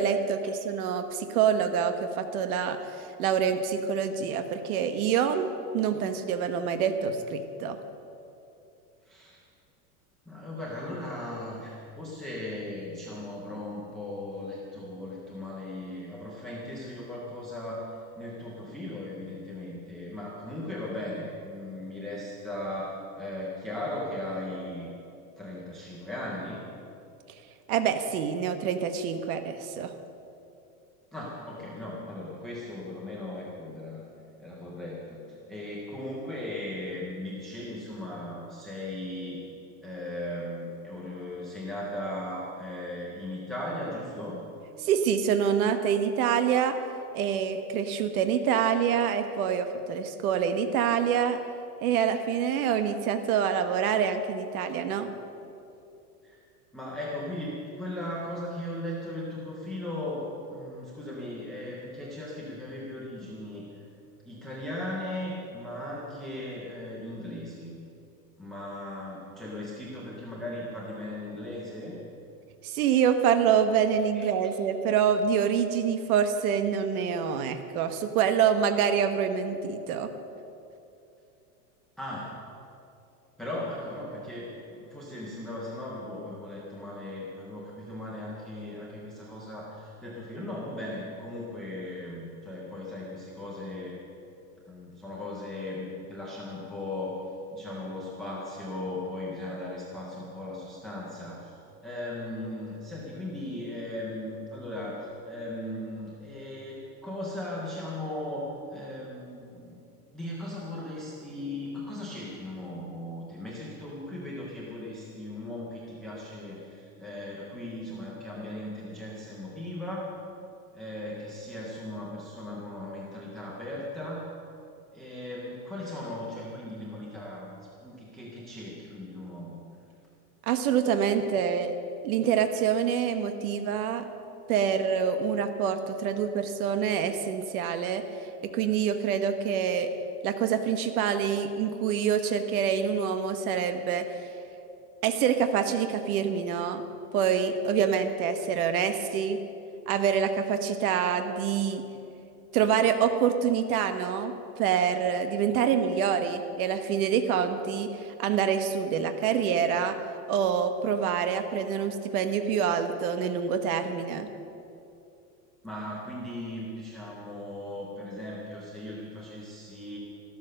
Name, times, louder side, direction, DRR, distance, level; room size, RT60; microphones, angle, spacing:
voice 1, 0.0-5.5 5.7-7.8 27.7-29.9 44.8-46.8 47.1-51.4 51.8-55.1 72.6-80.1 130.5-131.7 132.0-134.0 134.5-139.9 140.2-144.0 145.0-146.8 147.1-149.4 149.9-151.8 152.5-160.0 160.3-164.3, right 7 dB, 65° right, 8 dB, 1.2 m, -26 dB
voice 2, 9.0-9.4 10.3-24.9 25.4-26.6 31.1-34.1 34.4-39.4 39.8-44.4 56.2-56.4 56.7-63.9 64.2-67.7 68.4-72.0 74.1-74.3 82.0-82.4 83.4-94.0 94.7-97.2 97.5-101.5 101.8-109.8 110.1-120.2 120.7-124.3 124.9-127.5 127.8-129.6 165.6-170.0, left 1 dB, ahead, -6 dB, 0.3 m, -37 dB
13.0 x 12.5 x 6.5 m, 2.7 s
supercardioid pair, 170°, 47 cm